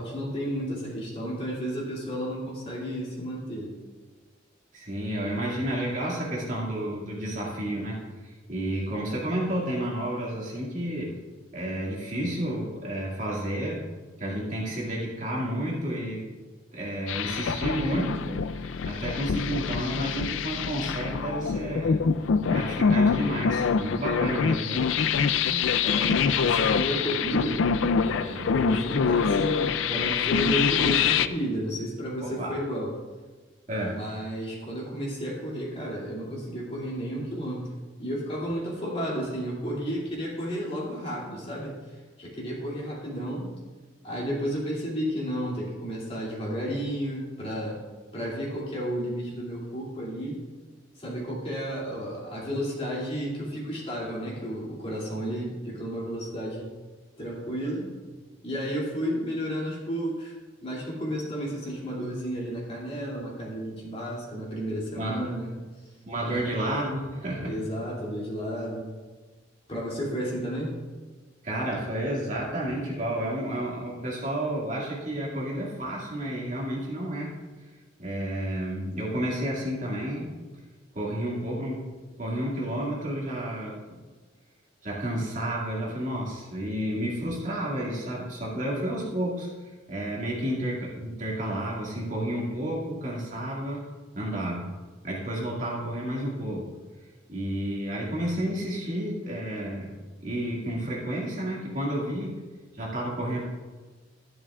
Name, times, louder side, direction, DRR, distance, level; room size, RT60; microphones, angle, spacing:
voice 1, 0.0-3.8 25.4-27.6 28.0-32.9 33.9-37.7 38.0-43.5 44.0-47.8 48.1-50.4 51.0-56.7 57.2-57.9 58.4-60.3 60.6-65.5 66.2-66.5 67.5-68.9 69.7-70.7, equal, 30° left, -5 dB, 2.6 m, -32 dB
voice 2, 4.7-11.1 11.5-13.8 14.2-16.2 16.7-22.0 22.5-24.9 32.2-32.5 33.7-34.0 64.9-65.2 66.1-67.6 71.4-77.3 78.0-80.3 80.9-81.8 82.2-84.0 84.8-93.9 94.1-94.7 95.0-96.7 97.3-99.9 100.2-102.4 102.7-103.4, right 1 dB, 40° right, -4 dB, 2.1 m, -31 dB
sound 1, 17.1-31.3, left 6 dB, 75° left, 0.4 m, -25 dB
11.5 x 11.0 x 2.4 m, 1.3 s
head